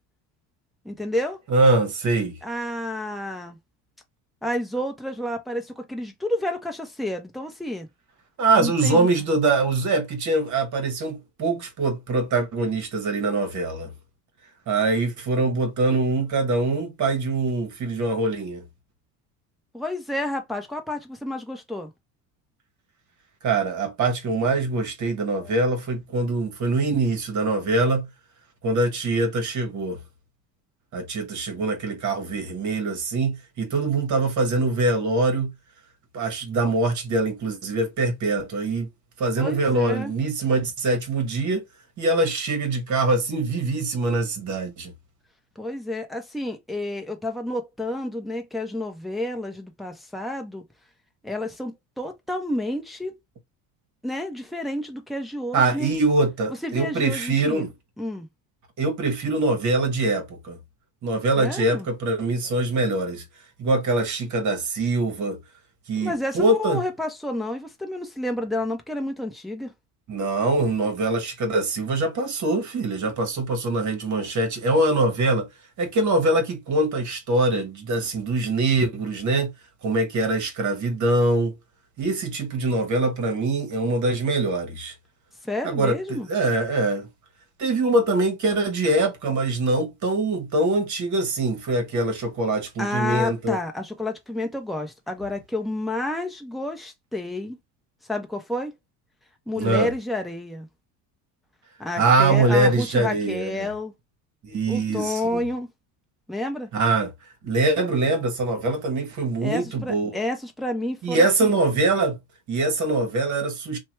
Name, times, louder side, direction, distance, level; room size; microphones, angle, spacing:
voice 1, 0.8-1.4 2.4-3.6 4.4-7.9 8.6-9.1 19.7-21.9 25.4-25.5 39.4-40.1 45.6-50.6 51.2-53.2 54.0-55.9 56.6-57.7 58.0-58.3 61.4-61.9 66.0-69.7 85.4-86.3 92.8-97.6 98.1-98.7 99.5-100.7 101.8-103.9 104.7-105.7 106.3-106.7 109.4-111.6, left 1 dB, ahead, 0.7 m, -30 dB
voice 2, 1.5-2.4 8.4-13.9 14.7-18.6 23.4-28.1 28.6-30.0 30.9-35.5 36.1-38.9 39.2-41.6 42.0-44.9 55.5-57.7 58.8-60.6 61.0-63.2 63.6-65.4 65.9-66.8 70.1-75.5 75.8-79.5 79.8-81.5 82.0-84.9 85.6-87.1 87.6-93.6 99.6-99.9 102.0-103.7 104.4-105.4 106.7-107.1 107.4-110.1 111.0-112.2 112.5-113.8, right 2 dB, 45° right, 1.2 m, -23 dB
2.9 x 2.3 x 3.0 m
supercardioid pair, 90°, 42 cm